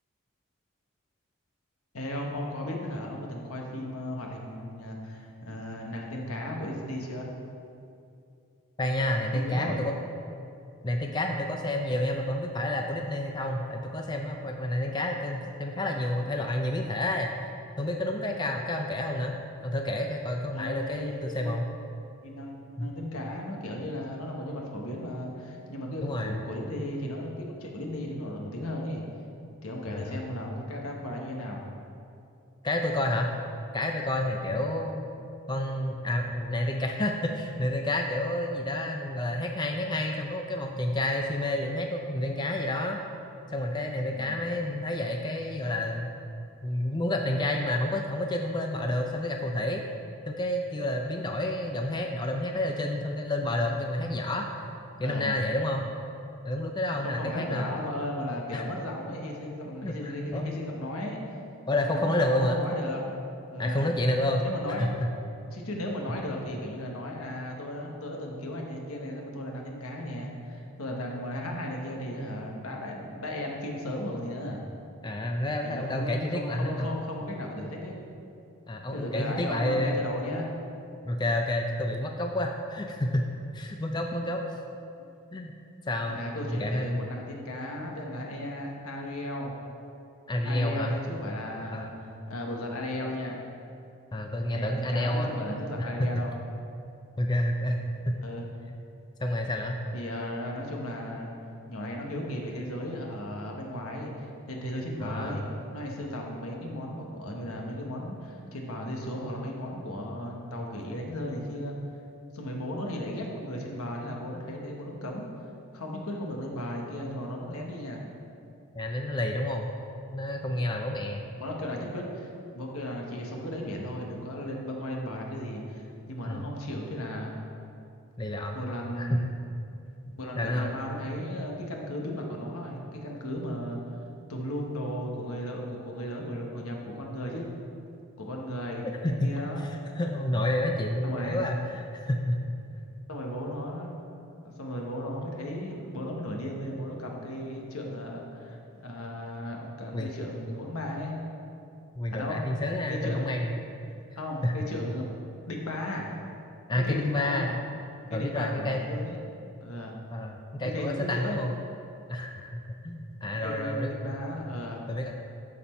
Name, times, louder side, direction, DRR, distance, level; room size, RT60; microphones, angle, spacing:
voice 1, 1.9-7.3 9.3-9.9 20.5-21.7 22.2-29.0 29.6-31.7 34.4-34.6 44.0-44.3 55.0-55.4 57.0-61.4 61.9-63.1 63.5-63.9 64.4-64.9 65.5-74.6 75.6-78.0 78.9-80.5 86.1-89.5 90.4-93.4 94.5-96.4 98.2-98.5 99.9-101.3 101.7-105.4 105.7-111.7 112.3-115.3 115.7-118.0 120.5-120.6 121.4-127.4 128.5-129.4 130.2-133.8 134.3-137.5 138.2-139.6 141.0-141.4 143.1-143.9 144.4-151.2 152.1-152.4 152.9-153.7 154.1-155.2 155.5-156.1 156.7-157.5 158.1-159.3 159.6-160.0 160.6-161.4 163.3-164.8, left 1 dB, 90° left, 0 dB, 1.2 m, -35 dB
voice 2, 8.8-10.0 10.8-17.3 17.8-19.4 19.6-21.7 22.8-22.9 26.0-26.4 29.9-30.2 32.6-33.3 33.7-35.1 35.5-43.0 43.5-46.1 46.6-49.8 50.3-54.5 55.0-55.9 56.4-57.7 58.5-58.6 59.8-60.5 61.7-62.6 63.6-65.1 75.0-76.9 78.7-80.0 81.1-83.3 83.5-84.4 85.3-85.5 85.9-86.2 86.5-87.0 90.3-91.0 91.7-92.0 94.1-95.3 95.8-96.3 97.2-97.8 98.1-98.2 99.2-99.8 105.0-105.4 118.7-119.7 120.1-121.3 126.2-126.5 128.2-128.6 129.0-129.2 130.1-130.7 139.0-139.3 140.0-142.6 149.9-150.1 152.0-153.5 154.4-154.5 156.7-157.5 158.1-159.1 160.1-161.5 162.1-164.2 164.9-165.1, left 1 dB, 20° left, 3 dB, 0.4 m, -29 dB
12.5 x 4.2 x 4.4 m, 2.6 s
head